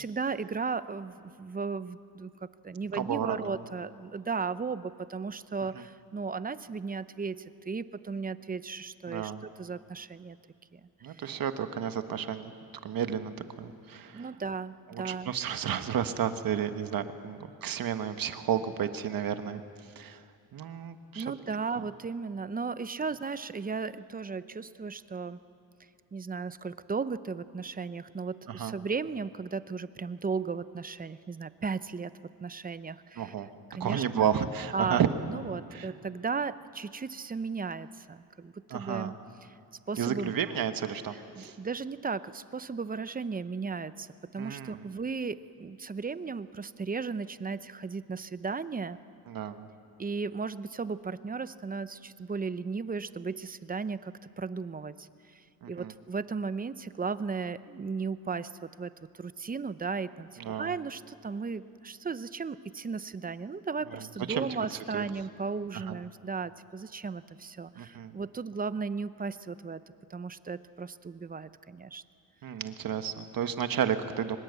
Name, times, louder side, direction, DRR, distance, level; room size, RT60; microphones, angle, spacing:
voice 1, 0.0-9.3 9.6-10.4 10.7-11.2 14.1-15.3 21.1-25.4 26.1-32.1 32.4-33.3 33.7-34.3 34.7-35.0 35.3-39.2 39.9-40.3 41.4-49.0 50.0-58.5 58.8-69.8 70.1-72.0, right 5 dB, 20° right, 14 dB, 0.7 m, -35 dB
voice 2, 2.9-3.4 5.7-5.8 9.1-9.4 11.0-12.5 12.8-14.3 14.9-19.6 19.9-20.2 20.5-21.3 21.7-21.8 28.5-28.7 33.2-33.5 33.8-35.1 35.7-35.9 38.7-39.1 40.0-41.6 44.4-44.9 49.3-49.7 55.6-55.9 60.4-60.7 63.9-64.5 64.9-65.0 65.7-66.0 67.7-68.1 72.4-74.4, right 8 dB, 55° right, 9 dB, 1.5 m, -32 dB
24.0 x 21.0 x 8.2 m, 2.4 s
cardioid pair, 105°, 40 cm